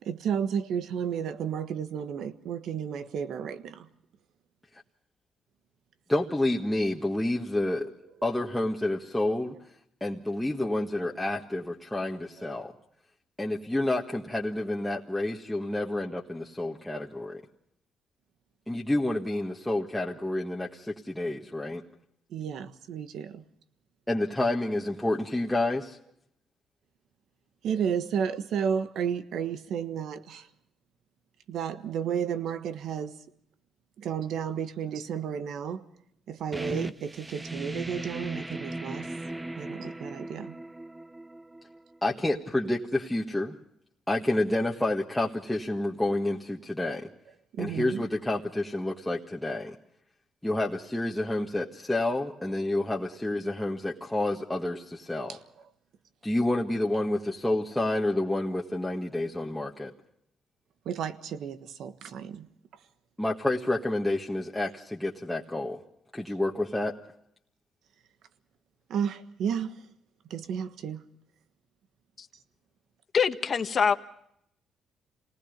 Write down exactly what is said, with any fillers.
It sounds like you're telling me that the market is not in my, working in my favor right now. Don't believe me. Believe the other homes that have sold, and believe the ones that are active or trying to sell. And if you're not competitive in that race, you'll never end up in the sold category. And you do want to be in the sold category in the next sixty days, right? Yes, we do. And the timing is important to you guys? It is. So so are you are you saying that that the way the market has gone down between December and now, if I wait, it could continue to go down and I could make less? Maybe that's a good idea. I can't predict the future. I can identify the competition we're going into today. And mm-hmm. here's what the competition looks like today. You'll have a series of homes that sell, and then you'll have a series of homes that cause others to sell. Do you want to be the one with the sold sign or the one with the ninety days on market? We'd like to be the sold sign. My price recommendation is X to get to that goal. Could you work with that? Uh, yeah, I guess we have to. Good consult.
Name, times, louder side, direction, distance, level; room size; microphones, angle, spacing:
voice 1, 0.0-3.9 22.3-23.4 27.6-30.5 31.5-33.2 34.0-35.9 36.3-39.1 39.6-40.6 47.5-48.0 55.3-55.4 60.8-62.5 68.9-69.9 70.3-71.0, right 7 dB, 75° right, 1.4 m, -32 dB
voice 2, 6.1-7.9 8.2-9.5 10.0-12.7 13.4-17.4 18.7-21.8 24.1-26.0 42.0-43.5 44.1-47.1 47.6-49.7 50.4-55.4 56.2-59.9 63.2-65.8 66.1-67.0, left 1 dB, 5° left, 1.7 m, -29 dB
sound 1, 36.5-42.0, right 2 dB, 15° right, 0.9 m, -37 dB
voice 3, 73.1-73.9, left 6 dB, 45° left, 1.5 m, -24 dB
28.0 x 19.0 x 5.3 m
cardioid pair, 90°, 0 cm